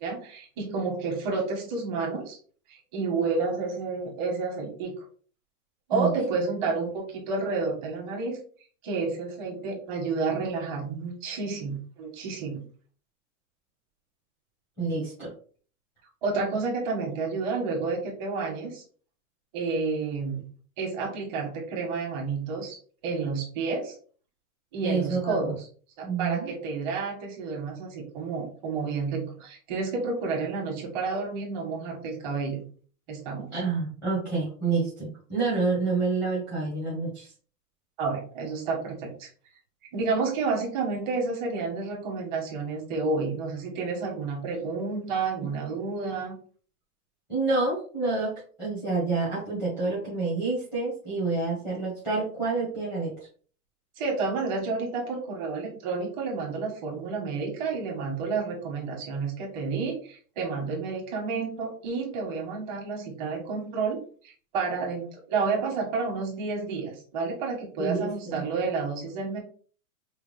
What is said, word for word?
¿ya? Y como que frotes tus manos y huelas ese, ese aceitico. O te puedes okey. untar un poquito alrededor de la nariz, que ese aceite ayuda a relajar muchísimo, muchísimo. Listo. Otra cosa que también te ayuda luego de que te bañes eh, es aplicarte crema de manitos en los pies y en los Eso hago. codos, o sea, para Ujú. que te hidrates y duermas así como, como bien rico. Tienes que procurar en la noche para dormir no mojarte el cabello. ¿Estamos? Ah, okey, listo. No, no, no me lavo el cabello en las noches. A ver, eso está perfecto. Digamos que básicamente esas serían mis recomendaciones de hoy. No sé si tienes alguna pregunta, alguna duda. No, no, o sea, ya apunté todo lo que me dijiste y voy a hacerlo tal cual al pie de la letra. Sí, de todas maneras, yo ahorita por correo electrónico le mando la fórmula médica y le mando las recomendaciones que te di, te mando el medicamento y te voy a mandar la cita de control para dentro. La voy a pasar para unos diez días, ¿vale? Para que puedas Listo. ajustar lo de la dosis del medicamento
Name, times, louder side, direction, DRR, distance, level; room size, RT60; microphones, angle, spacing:
voice 1, 0.0-2.4 2.7-4.9 5.9-8.4 8.8-12.6 16.2-18.8 19.5-20.4 20.8-22.8 23.0-24.0 24.7-25.7 26.0-32.6 33.1-33.6 38.0-39.3 39.9-46.3 54.0-69.4, right 4 dB, 35° right, 0 dB, 1.2 m, -30 dB
voice 2, 14.8-15.3 24.8-25.5 26.0-26.5 33.5-37.3 47.3-48.3 48.6-53.1 67.8-68.4, right 3 dB, 5° right, -7 dB, 0.5 m, -28 dB
4.9 x 2.1 x 3.3 m, 0.43 s
supercardioid pair, 180°, 43 cm